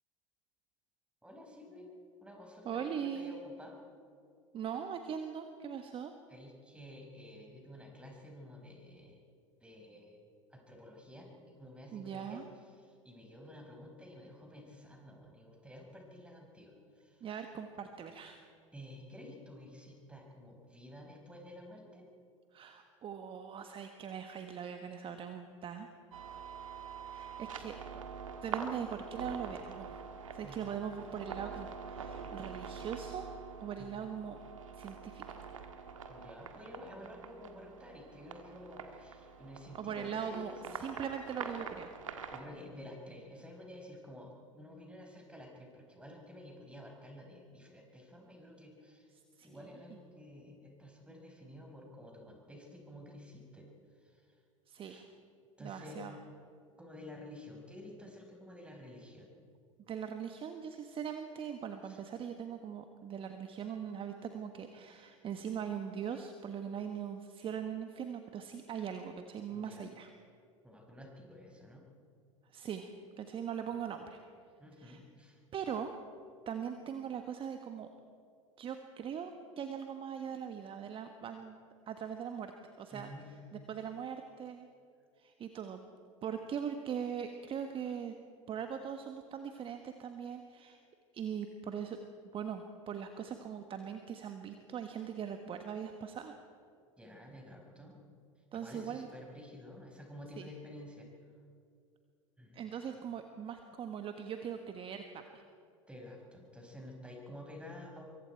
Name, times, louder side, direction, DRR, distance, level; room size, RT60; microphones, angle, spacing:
voice 1, 1.2-1.9 2.2-3.8 6.3-9.2 9.6-10.2 10.5-17.2 18.7-22.1 30.4-30.6 33.8-34.0 36.1-40.8 42.3-49.0 49.4-53.7 54.0-54.3 54.8-55.0 55.6-56.0 56.8-59.3 61.8-62.0 69.5-69.9 70.6-71.9 74.6-75.4 82.9-83.3 97.0-98.0 98.5-101.1 102.4-102.6 105.9-108.0, left 1 dB, 5° right, 1 dB, 5.3 m, -51 dB
voice 2, 2.6-3.4 4.5-6.1 11.9-12.4 17.2-18.4 22.5-25.9 27.0-27.7 28.4-30.0 30.3-33.3 33.6-34.4 34.8-35.4 39.7-42.0 49.4-49.7 54.7-55.1 55.6-56.2 59.9-70.1 72.5-74.2 74.8-75.0 75.5-75.9 76.4-77.9 78.6-79.3 79.6-81.6 81.9-82.5 82.8-83.1 83.5-84.7 85.2-85.8 86.2-88.1 88.5-90.8 91.1-92.0 92.3-96.3 98.5-99.1 100.4-100.5 102.5-105.4, right 8 dB, 35° right, 6 dB, 1.3 m, -41 dB
sound 1, 26.1-42.4, right 6 dB, 80° right, 1.7 m, -45 dB
25.0 x 23.5 x 4.6 m, 2.3 s
figure-of-eight pair, 80°, 17 cm